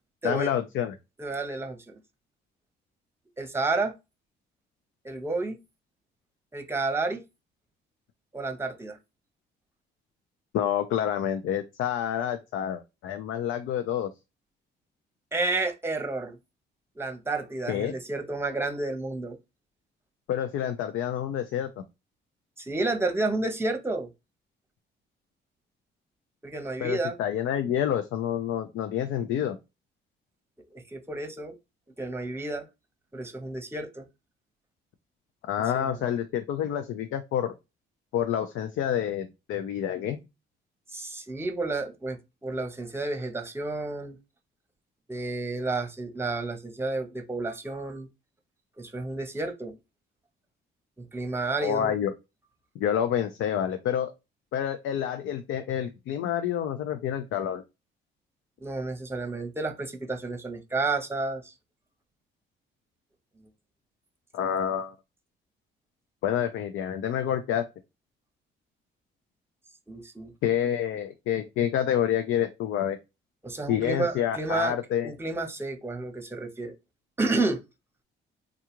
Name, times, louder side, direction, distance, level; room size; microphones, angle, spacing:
voice 1, 0.2-0.9 10.5-14.1 17.7-17.9 20.3-21.7 26.8-29.6 35.5-37.5 38.1-40.2 51.6-52.1 52.8-54.1 54.5-57.6 64.3-65.0 66.2-67.7 70.4-73.0 73.7-75.1, left 10 dB, 80° left, 0.5 m, -28 dB
voice 2, 1.2-2.0 3.4-3.9 5.0-5.6 6.5-7.2 8.3-9.0 15.3-16.3 17.0-19.4 22.6-24.1 26.4-27.2 30.7-31.6 32.0-32.7 33.1-34.1 35.7-36.0 40.9-44.2 45.1-48.1 48.8-49.8 51.0-52.0 58.6-61.5 69.9-70.3 73.4-74.8 75.0-76.7 77.2-77.6, right 3 dB, 10° right, 0.8 m, -31 dB
3.6 x 2.4 x 2.9 m
cardioid pair, 90°, 20 cm